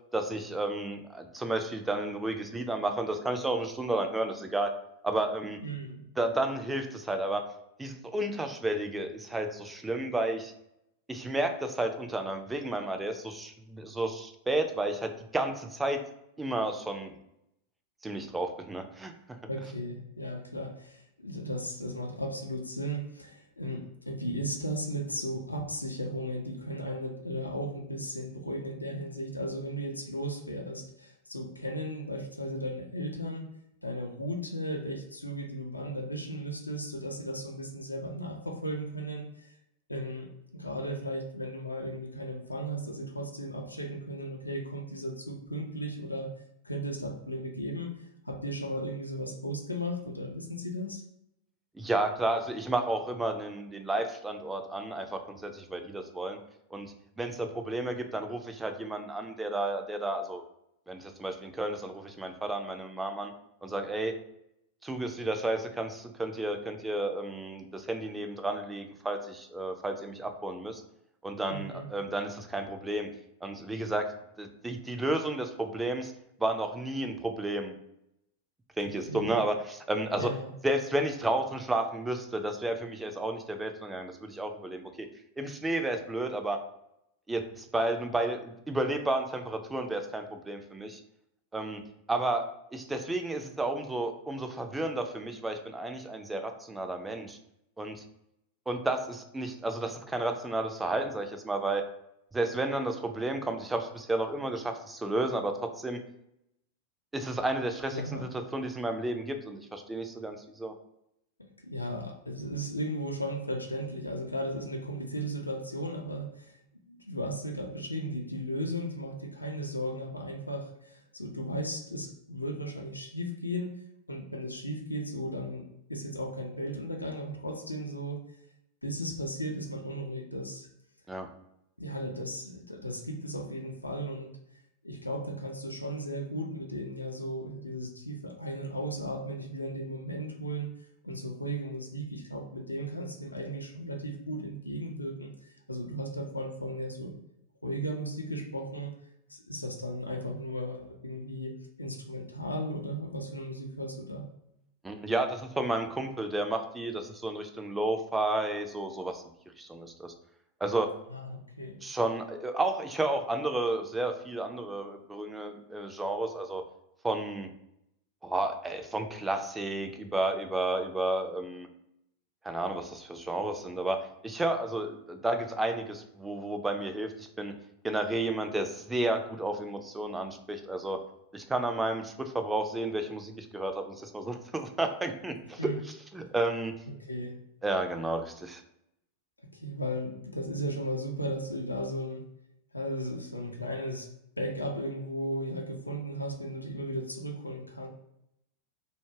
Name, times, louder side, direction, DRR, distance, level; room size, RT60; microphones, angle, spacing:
voice 1, 0.1-4.7 5.0-5.6 6.2-7.4 7.8-10.5 11.1-16.0 16.4-17.2 18.0-19.4 51.8-56.4 56.7-60.4 60.9-63.3 63.6-64.2 64.8-70.8 71.2-73.1 73.4-74.1 74.4-76.1 76.4-77.8 78.8-80.3 80.6-85.1 85.4-86.6 87.3-91.0 91.5-91.8 92.1-92.4 92.7-97.4 97.8-98.0 98.7-101.8 102.3-106.0 107.1-110.7 131.1-131.3 154.8-159.2 159.6-160.1 160.6-160.9 161.8-166.6 167.0-167.5 168.2-171.7 172.4-177.5 177.8-181.0 181.3-185.6 186.1-186.7 187.6-188.6, right 2 dB, 10° right, 6 dB, 0.3 m, -32 dB
voice 2, 5.6-6.0 19.5-33.5 33.8-39.5 39.9-46.3 46.6-51.0 71.5-71.9 79.1-79.4 80.2-80.5 107.9-108.3 111.6-116.5 116.9-123.7 124.1-128.2 128.8-130.7 131.8-134.4 134.8-140.7 141.0-147.1 147.6-148.9 149.3-154.2 161.1-161.8 185.6-185.8 186.9-187.4 189.5-192.3 192.7-194.1 194.4-197.9, equal, 80° left, 4 dB, 0.4 m, -36 dB
2.3 x 2.1 x 3.1 m, 0.80 s
figure-of-eight pair, 90°, 0 cm